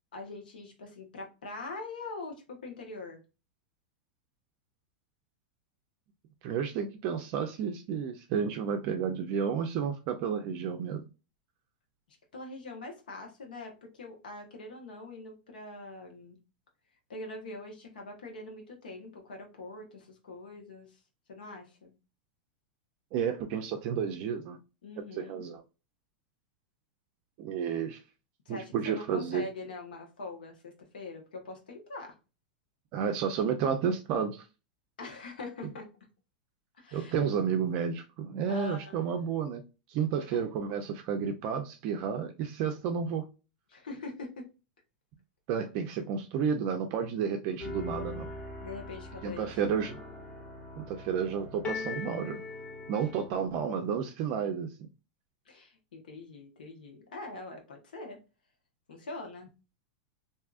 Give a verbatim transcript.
A gente ir, tipo assim, pra praia ou, tipo, pro interior? Primeiro a gente tem que pensar se, se, se a gente vai pegar de avião ou se vão ficar pela região mesmo. Acho que pela região mais fácil, né? Porque, ah, querendo ou não, indo pra... Pegando avião, a gente acaba perdendo muito tempo com o aeroporto, essas coisas. Você não acha? É, porque a gente só tem dois dias, né? É, tem Uhum. razão. E Você a gente acha que você podia não fazer. consegue, né, uma folga sexta-feira? Porque eu posso tentar. Ah, é só se eu meter um atestado. Eu tenho uns amigos médicos. É, acho que é Ah, uma boa, né? Quinta-feira eu começo a ficar gripado, espirrar, e sexta eu não vou. Tem tem que ser construído, né? Não pode de repente do nada, não. de repente ficar doente. Quinta-feira eu, j- quinta-feira eu já estou passando mal já. Não total mal, mas dando os sinais, assim. Entendi, entendi. É, ué, pode ser. Funciona.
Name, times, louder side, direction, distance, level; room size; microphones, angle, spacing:
voice 1, 0.1-3.2 12.1-16.4 17.1-21.0 21.3-21.9 24.8-25.4 28.4-32.1 35.0-35.9 36.8-37.2 38.5-39.3 40.3-40.5 43.7-44.5 48.6-49.5 53.0-53.1 55.5-58.2 58.9-59.5, left 2 dB, 90° left, 1.0 m, -43 dB
voice 2, 6.4-11.0 23.1-24.6 25.2-25.6 27.4-28.0 28.5-29.4 32.9-34.4 36.9-39.6 39.9-43.3 45.5-48.3 49.2-50.0 50.8-52.4 52.9-54.7, right 7 dB, 50° right, 0.4 m, -31 dB
sound 1, 47.6-53.4, left 3 dB, 25° left, 1.0 m, -41 dB
2.6 x 2.4 x 2.3 m
hypercardioid pair, 120°, 5 cm